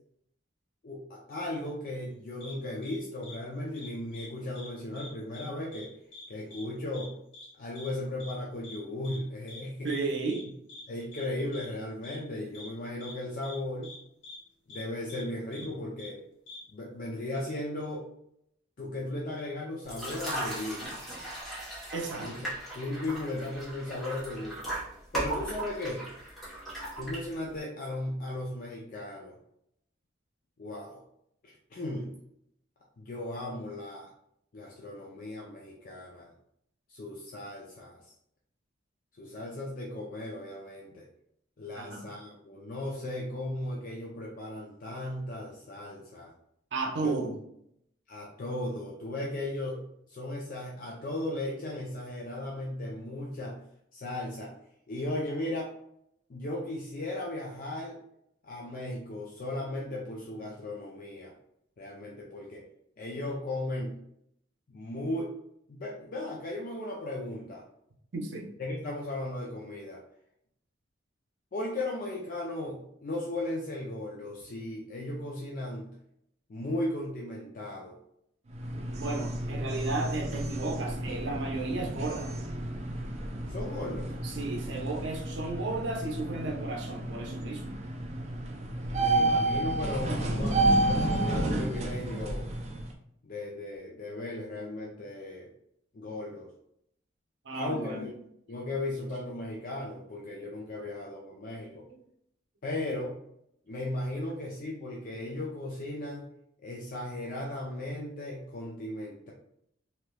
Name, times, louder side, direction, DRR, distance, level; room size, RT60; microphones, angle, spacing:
voice 1, 0.8-5.9 6.3-7.1 7.6-9.9 10.9-13.9 14.7-16.2 16.7-18.0 18.8-20.8 22.2-24.6 25.1-26.1 27.0-29.3 30.6-31.0 31.7-32.1 33.0-34.1 34.5-36.3 36.9-38.0 39.2-41.1 41.6-46.3 47.0-47.1 48.1-53.6 53.9-54.5 54.9-55.7 56.3-58.0 58.4-61.3 61.8-62.6 63.0-63.9 64.7-65.3 65.7-67.6 68.6-70.0 71.5-75.9 76.5-78.0 83.5-84.1 89.0-92.5 93.2-95.5 95.9-96.5 97.5-98.1 98.5-101.8 102.6-103.2 103.7-106.3 106.6-109.3, left 1 dB, 50° left, -2 dB, 0.4 m, -36 dB
sound 1, 2.4-2.5 2.8-3.0 3.2-3.4 3.7-4.3 4.5-4.7 4.9-5.5 5.7-5.9 6.1-6.3 6.5-6.6 6.9-7.1 7.3-7.5 7.7-7.9 8.2-8.3 8.6-8.8 9.0-9.2 9.5-9.6 9.9-10.0 10.3-10.4 10.7-10.8 11.1-11.2 11.5-11.7 12.0-12.2 12.5-12.7 13.0-13.1 13.4-13.6 13.8-14.0 14.2-14.4 14.7-14.8 15.1-15.2 15.5-15.7 16.0-16.1 16.5-16.6, left 3 dB, 70° left, 0.9 m, -46 dB
voice 2, 9.8-10.4 21.9-22.3 41.7-42.1 46.7-47.3 68.1-68.5 79.0-82.3 84.2-87.8 97.4-98.1 100.8-100.9, right 3 dB, 70° right, 1 dB, 0.7 m, -33 dB
sound 2, 19.8-27.6, right 1 dB, ahead, 1.0 m, -38 dB
sound 3, 78.5-92.9, right 2 dB, 35° right, 0.4 m, -31 dB
3.2 x 2.8 x 2.2 m, 0.74 s
head